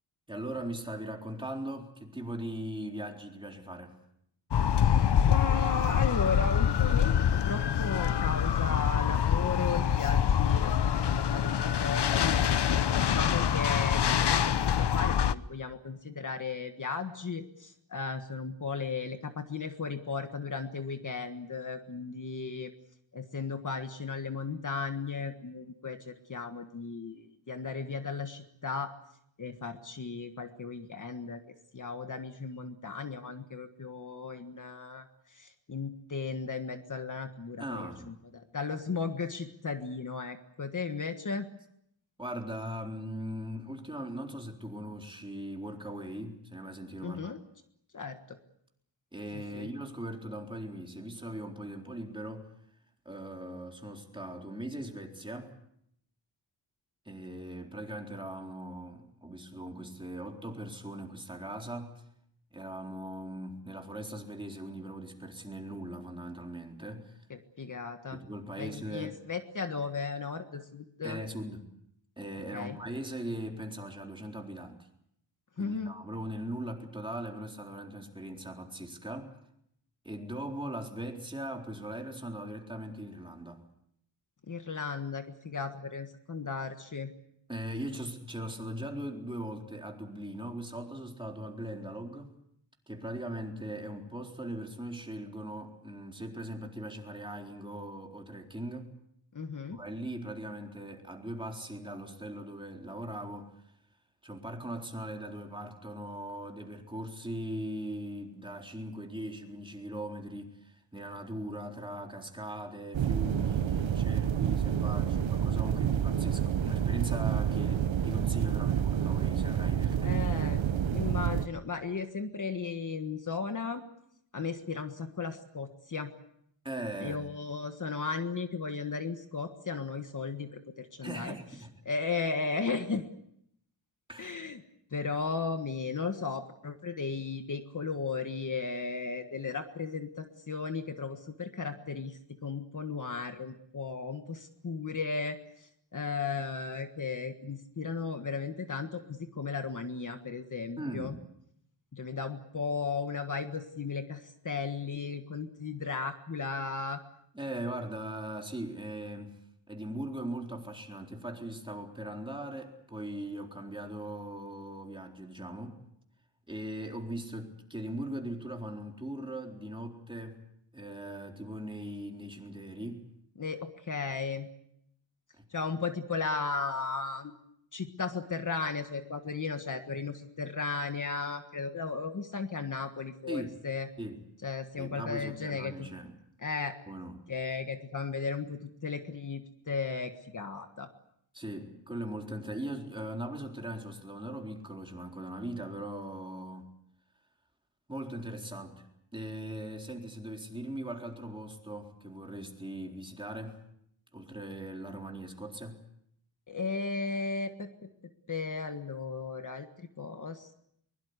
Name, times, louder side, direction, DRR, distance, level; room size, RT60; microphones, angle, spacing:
voice 1, 0.3-4.0 37.6-38.1 42.2-47.3 49.1-52.5 53.1-55.6 57.1-62.0 62.5-67.2 68.1-69.2 71.0-71.6 72.2-74.9 75.6-79.3 80.0-83.6 87.5-92.3 92.9-98.9 99.7-103.5 104.2-120.2 126.6-127.3 131.0-131.7 134.1-134.4 150.8-151.2 157.3-159.4 159.7-165.8 166.5-170.4 170.7-173.1 175.4-175.5 183.3-183.6 184.0-184.2 184.8-186.2 186.9-187.2 191.3-196.7 197.9-198.9 199.1-203.6 204.1-205.8, right 1 dB, 10° right, 2 dB, 4.0 m, -40 dB
sound 1, 4.5-15.3, left 9 dB, 65° left, 0.9 m, -25 dB
voice 2, 4.7-12.4 12.7-22.7 23.1-28.9 29.4-31.4 31.7-41.5 47.0-47.4 47.9-48.4 49.3-49.7 67.3-68.2 68.6-71.2 72.5-72.8 75.6-75.9 84.5-87.1 99.3-99.8 120.0-120.6 120.9-123.8 124.3-126.1 127.0-131.3 131.8-133.1 134.2-134.6 134.9-151.1 151.9-157.0 173.4-174.5 175.5-177.3 177.7-183.9 184.4-185.9 186.4-186.7 187.3-190.9 206.5-207.9 208.3-210.5, left 5 dB, 45° left, 7 dB, 1.6 m, -35 dB
sound 2, 112.9-121.5, right 9 dB, 90° right, 1.2 m, -28 dB
23.0 x 22.0 x 8.2 m, 0.72 s
wide cardioid pair, 120°, 44 cm